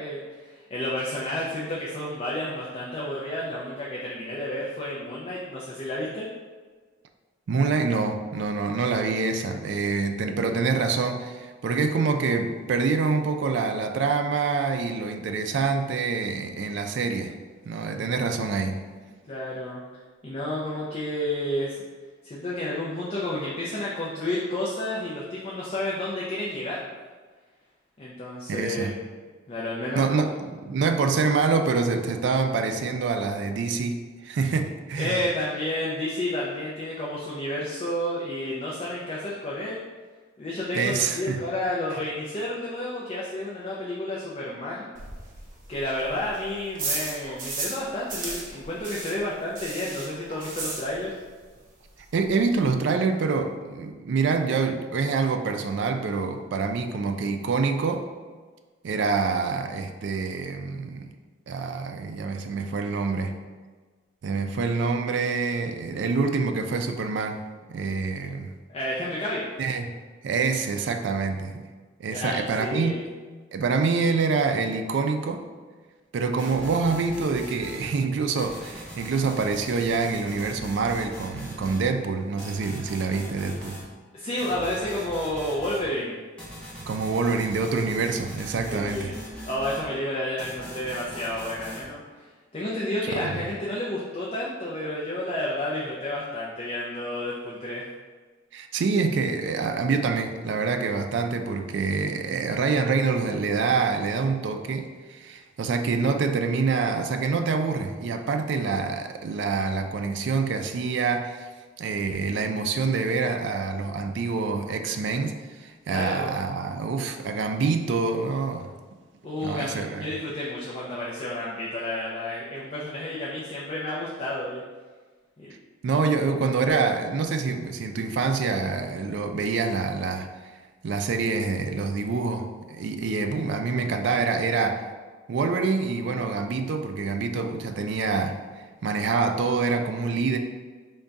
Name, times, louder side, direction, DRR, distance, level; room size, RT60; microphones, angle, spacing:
voice 1, 0.0-6.3 19.3-19.8 20.2-21.8 22.2-26.9 28.0-29.0 29.5-30.3 35.0-39.8 40.4-44.9 45.7-51.2 68.7-69.5 72.1-73.0 84.1-86.1 88.6-89.1 89.4-92.3 92.5-97.8 115.9-116.3 119.2-124.6 125.4-125.5, left 1 dB, 30° left, -5 dB, 0.4 m, -31 dB
voice 2, 7.5-17.4 17.7-18.8 28.5-28.9 29.9-35.1 40.7-41.4 52.1-58.0 58.8-61.1 61.5-63.3 64.2-68.5 69.6-69.9 70.2-71.7 72.0-73.0 73.5-75.4 76.1-83.8 86.8-89.1 93.1-93.4 98.5-111.5 111.8-118.7 119.4-120.1 125.8-130.5 130.8-134.8 135.3-140.4, right 4 dB, 60° right, 5 dB, 0.3 m, -26 dB
sound 1, 44.9-47.8 48.1-51.3 51.5-51.6 52.0-52.1 52.2-52.7, right 3 dB, 40° right, 0.7 m, -34 dB
sound 2, 76.4-77.9 78.4-81.9 82.4-83.9 84.4-85.9 86.4-89.9 90.4-91.9, equal, 5° left, 0.8 m, -41 dB
3.5 x 2.2 x 3.9 m, 1.4 s
head